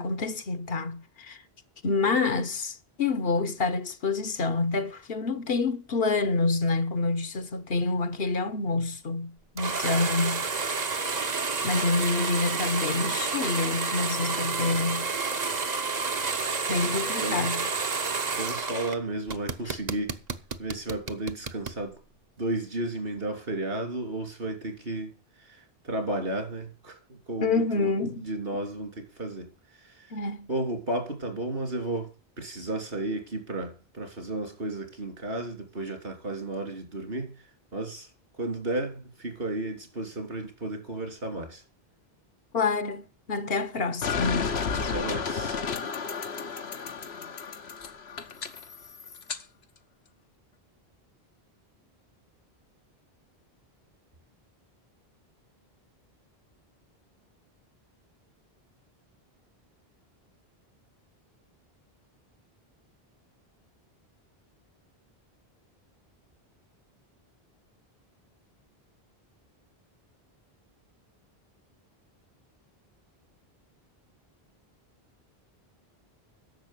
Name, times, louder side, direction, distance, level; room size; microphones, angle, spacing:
voice 1, 0.0-1.4 1.8-10.5 11.6-15.1 16.7-17.7 19.7-19.8 27.4-28.2 30.1-30.5 42.5-43.0 43.3-44.6, left 3 dB, 70° left, 1.2 m, -27 dB
sound 1, 9.6-19.0 19.3-21.8, right 4 dB, 45° right, 0.9 m, -30 dB
voice 2, 18.4-20.2 20.6-22.0 22.4-25.1 25.4-25.6 25.8-29.5 29.8-30.1 30.5-32.1 32.4-37.3 37.7-38.1 38.4-41.6 44.9-45.6, right 1 dB, 70° right, 3.8 m, -33 dB
sound 2, 44.0-49.4, left 5 dB, 90° left, 1.3 m, -32 dB
10.5 x 7.0 x 8.3 m
omnidirectional pair, 1.0 m